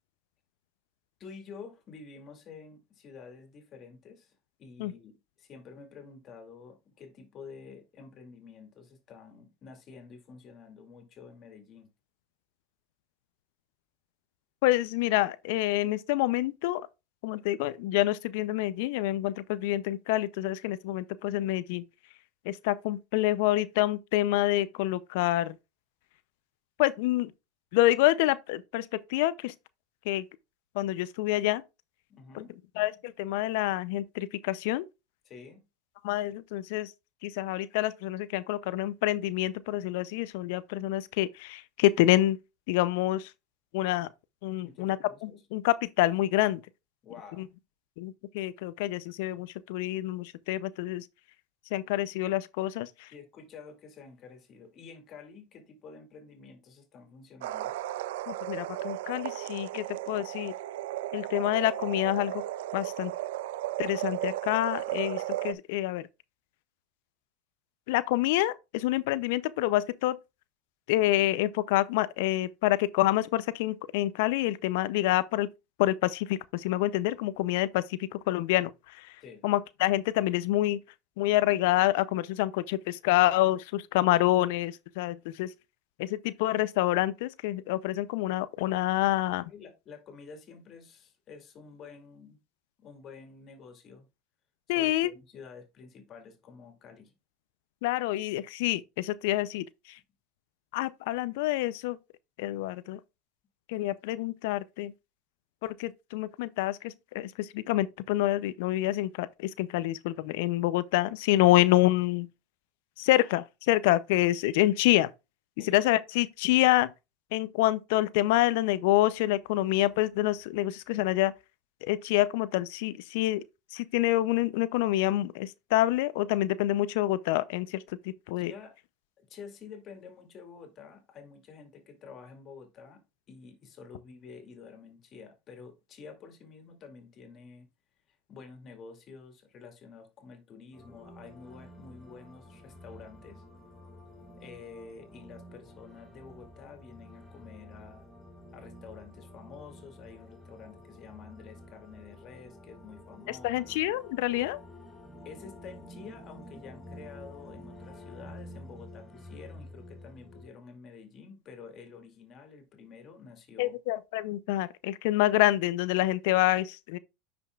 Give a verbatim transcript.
Tú y yo vivimos en ciudades diferentes Mm, y siempre me he preguntado qué tipo de emprendimientos están naciendo y funcionando mucho en Medellín. Pues mira, eh, en este momento, como te digo, ya no estoy viviendo en Medellín, ya me encuentro pues viviendo en Cali. Tú sabes que en este momento pues en Medellín está complejo ahorita un tema de colocar, pues mm, lo digo desde la pe- perspectiva que, est- que cuando yo estuve allá, Ujú. porque tú sabes que el tema de la gentrificación, Sí, ama de eso, entonces quizás ahorita las personas que quieran colocar un emprendimiento, por decirlo así, son ya personas que, que tienen, digamos, una, un, muchos una cap- un recursos. un capital muy grande. Mm, Wow. mm, Porque creo que allá sí se ve mucho turismo, mucho tema, entonces se han encarecido las cosas. Sí, he escuchado que se ha encarecido. ¿Y en Cali qué tipo de emprendimientos están funcionando? No, pues mira, para acá en Cali sí, ¿qué te puedo decir? El tema de la comida es algo bastante interesante acá. He visto que es, eh, a ver, la comida es un emprendimiento, pero más que todo eh, enfocada ma- eh, para que coja más fuerza aquí en, en Cali, el tema ligada por el, por el Pacífico, pues sí me hago entender, como comida del Pacífico colombiano. Sí. Como aquí la gente también es muy, muy arraigada a comer su sancoche de pescado, sus camarones, o sea, entonces ese tipo de restaurantes que ofrecen como una, una, Sí, La, la comida siempre es, es un buen, un buen negocio, sobre todo sí, en ciudades principales como Cali. claro, y eh, sí, eso te iba a decir. Ah, hablando de eso, Eduardo, quería preguntarte, porque tú me comentabas que es- específicamente pues, no, vi- no vivías en Cali, es que en Cali, discúlpame, en Bogotá, sino en un cerca, cerca, que es en Chía. Sí. Quisiera saber si Chía, en cuanto al tema de los negocios, la economía, pues de los negocios que están allá, eh, Chía como tal, sí, sí, sí tiene una, una economía m- estable o también depende mucho de Bogotá en cierto tipo de... Chía, Chía sí depende mucho de Bogotá. Hay mucha gente que trabaja en Bogotá y, y solo vive y duerme en Chía. Pero Chía por sí mismo también tiene buenos negocios relacionados con el turismo. Hay muy, buen- muy buenos restaurantes eh, y las personas de Bogotá vienen a comer a, a restaurantes famosos. Hay un restaurante que se llama Andrés Carne de Res, que es muy ¿Estás en famoso. Chía, en realidad? Ese está en Chía, aunque ya han creado en otras ciudades, en Bogotá pusieron y creo que también pusieron en Medellín, pero el original, el primero, Eso nació. te iba a preguntar, el que es más grande, en donde la gente va, es, eh,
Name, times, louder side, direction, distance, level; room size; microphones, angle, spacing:
voice 1, 1.2-11.9 32.1-32.5 35.3-35.6 44.6-45.4 47.0-47.5 53.1-57.8 79.2-79.4 89.4-92.4 92.8-94.1 94.7-97.1 115.6-115.8 128.4-128.7 129.2-133.0 133.3-137.7 138.3-143.4 144.4-148.1 148.5-153.8 155.2-163.8, left 5 dB, 40° left, 2.3 m, -49 dB
voice 2, 14.6-16.8 17.2-21.8 22.4-25.6 26.8-27.3 27.7-29.5 30.1-30.2 30.7-31.6 32.3-32.4 32.8-34.8 36.0-36.9 37.2-42.4 42.7-43.3 43.7-44.1 44.4-46.6 47.4-47.5 48.0-51.1 51.7-53.1 58.3-60.5 61.1-62.4 62.7-63.1 63.8-66.1 67.9-70.2 70.9-75.5 75.8-79.2 79.4-80.8 81.2-85.5 86.0-89.5 94.7-95.1 97.8-100.0 100.7-102.0 102.4-103.0 103.7-104.9 105.6-112.3 113.0-115.1 115.6-116.9 117.3-121.3 121.8-123.4 123.7-128.5 153.4-154.6 163.6-167.0, left 16 dB, 70° left, 0.5 m, -27 dB
sound 1, 57.4-65.5, right 14 dB, 75° right, 0.4 m, -35 dB
sound 2, 140.7-160.5, left 1 dB, 15° left, 4.0 m, -49 dB
10.0 x 5.2 x 2.4 m
hypercardioid pair, 95°, 0 cm